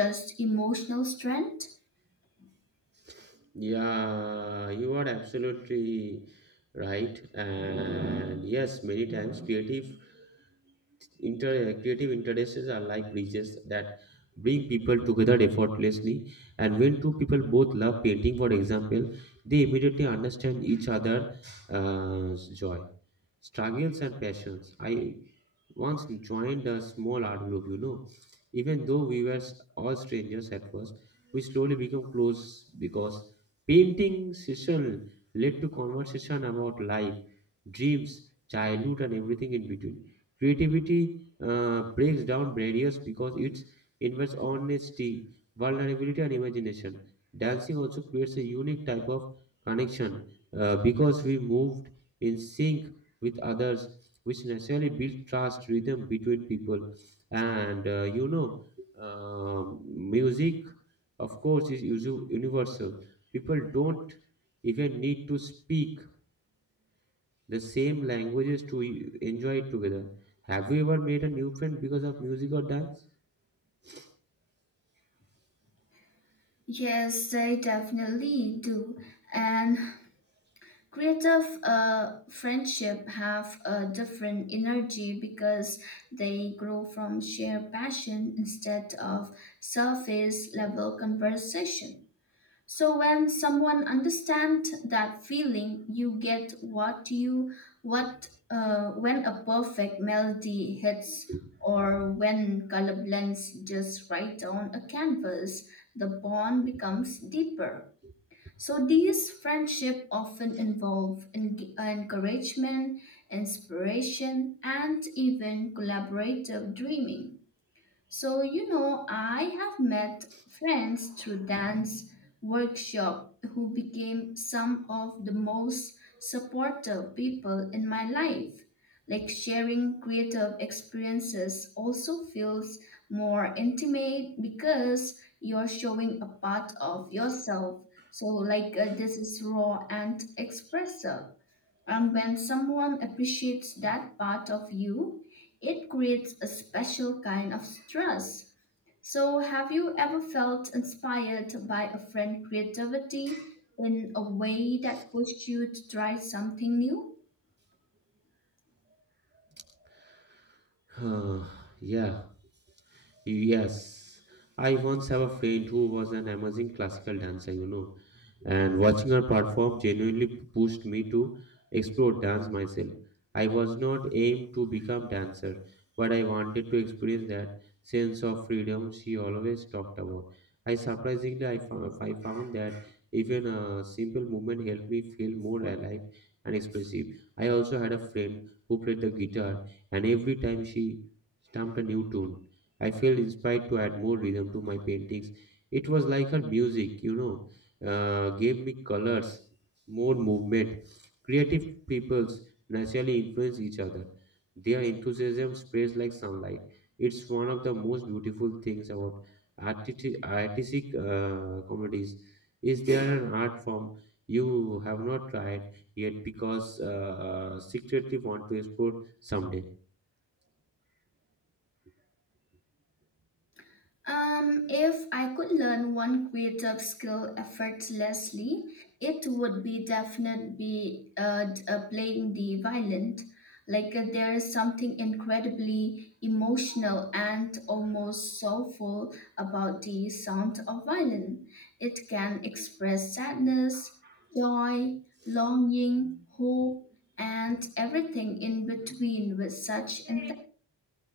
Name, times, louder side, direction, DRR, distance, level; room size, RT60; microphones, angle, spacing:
voice 1, 0.0-1.7 76.7-80.0 80.6-91.9 92.7-98.1 98.5-101.2 101.6-107.8 108.3-117.3 118.1-120.2 120.5-122.0 122.4-128.5 129.1-137.7 138.1-141.2 141.9-148.4 149.0-153.5 153.8-157.0 224.0-243.9 244.3-244.9 245.2-246.1 246.4-246.7 247.2-250.3, left 1 dB, 30° left, 3 dB, 6.7 m, -30 dB
voice 2, 3.1-10.4 11.2-22.8 23.5-25.1 25.8-28.2 28.5-30.9 31.3-33.2 33.7-35.0 35.3-37.1 37.7-38.2 38.5-40.0 40.4-41.1 41.4-43.6 44.0-45.2 45.6-47.0 47.3-49.2 49.7-50.2 50.5-51.8 52.2-52.8 53.2-53.9 54.3-56.8 57.3-58.5 59.0-60.7 61.2-62.9 63.3-64.0 64.6-66.1 67.5-70.1 70.4-72.9 73.9-74.1 101.3-101.4 153.3-153.4 154.9-155.0 160.0-160.2 160.9-162.2 162.9-170.3 170.5-171.3 171.7-172.9 173.3-175.6 176.0-177.5 177.9-180.2 180.7-187.0 187.4-188.4 188.7-191.0 191.5-192.3 192.8-197.4 197.8-199.4 199.9-201.0 201.3-202.4 202.7-204.1 204.6-206.6 207.0-209.1 209.6-212.1 212.6-213.9 214.3-215.6 216.0-218.9 219.2-219.6 250.1-250.3, right 2 dB, 25° right, 3 dB, 2.6 m, -29 dB
24.0 x 18.5 x 2.3 m, 0.39 s
wide cardioid pair, 100°, 43 cm